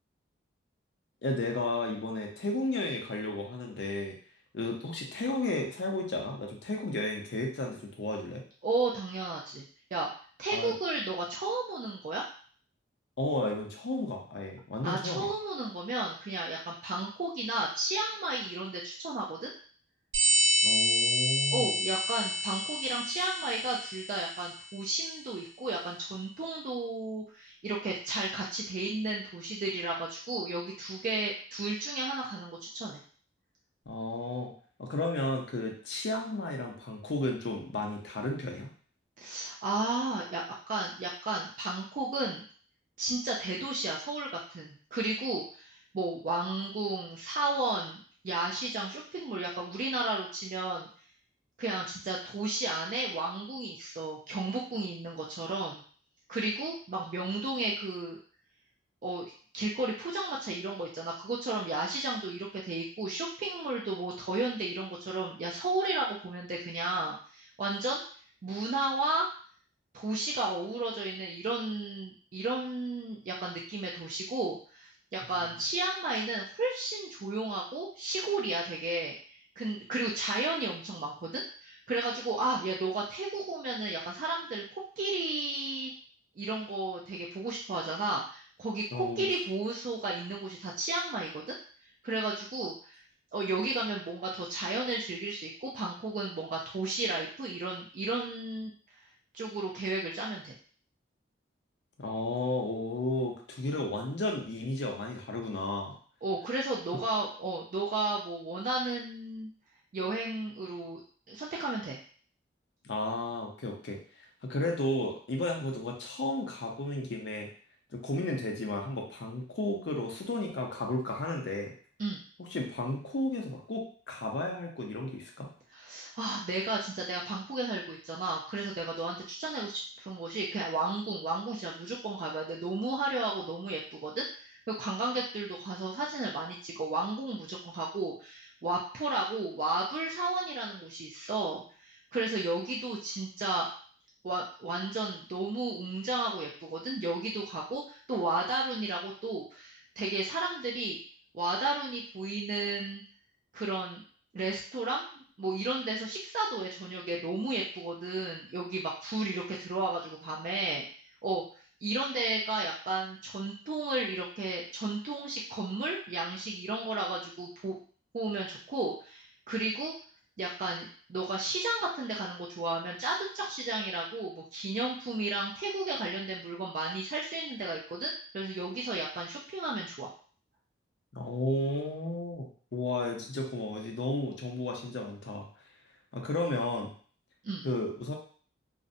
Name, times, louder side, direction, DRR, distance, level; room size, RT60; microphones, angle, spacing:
voice 1, 1.2-4.1 4.5-8.4 10.5-10.7 13.2-15.3 20.6-21.7 33.9-34.5 34.8-38.7 88.9-89.2 102.0-106.0 112.8-114.0 114.4-117.5 117.9-121.7 122.4-125.5 181.1-185.5 186.1-186.9 187.6-188.1, left 2 dB, 70° left, 1 dB, 0.5 m, -33 dB
voice 2, 8.6-9.6 9.9-10.1 10.4-12.2 14.8-19.5 21.5-33.0 39.2-42.4 43.0-50.9 51.6-55.8 56.3-58.2 59.0-68.0 68.4-69.3 69.9-79.1 79.6-84.6 85.0-85.9 86.4-91.5 92.0-93.0 93.3-98.7 99.3-100.5 106.2-109.5 109.9-111.0 111.3-112.0 122.0-122.2 125.7-143.7 144.2-151.0 151.3-153.0 153.5-154.0 154.3-155.1 155.4-160.8 161.2-161.4 161.8-167.8 168.1-169.9 170.4-180.1 187.4-187.7, right 2 dB, 45° right, -2 dB, 0.3 m, -33 dB
sound 1, 20.1-24.4, equal, 90° right, 0.9 m, -28 dB
2.5 x 2.1 x 2.5 m, 0.44 s
head